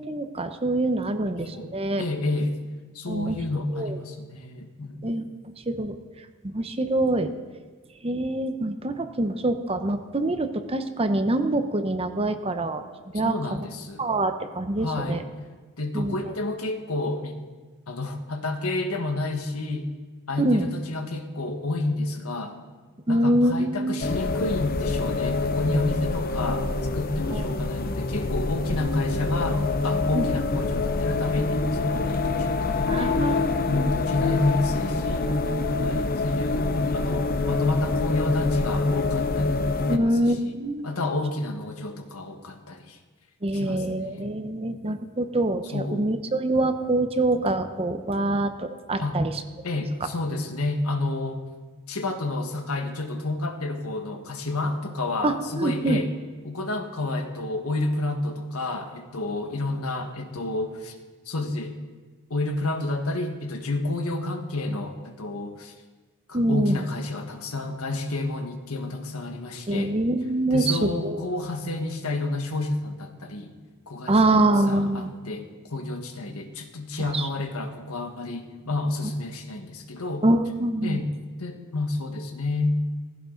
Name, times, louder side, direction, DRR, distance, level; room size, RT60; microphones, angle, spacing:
voice 1, 0.0-2.0 3.1-3.4 3.7-4.0 5.0-5.3 5.7-6.0 6.4-7.3 8.0-12.9 13.1-13.7 14.0-15.2 15.9-16.3 20.4-20.7 23.1-24.0 27.3-27.5 30.1-30.3 32.9-33.9 35.8-35.9 39.9-40.9 43.4-49.4 55.2-56.0 66.3-66.8 69.7-71.2 74.1-75.1 77.0-77.3 80.2-81.0, right 1 dB, 25° right, 8 dB, 0.8 m, -25 dB
voice 2, 1.2-1.7 2.0-2.6 2.9-5.2 13.2-14.1 14.8-15.2 15.8-17.4 17.9-19.9 20.3-22.6 23.1-33.2 33.7-35.3 35.8-39.6 39.9-40.5 40.8-43.0 43.5-44.4 45.7-46.0 49.0-49.2 49.6-51.4 51.9-56.1 56.4-60.9 61.3-61.8 62.3-65.7 66.3-69.9 70.5-73.5 73.9-74.3 74.7-80.3 80.8-81.1 81.4-82.8, left 2 dB, 85° left, 5 dB, 1.5 m, -30 dB
sound 1, 24.0-40.0, left 3 dB, 40° left, 0.7 m, -26 dB
16.5 x 15.5 x 3.9 m, 1.4 s
head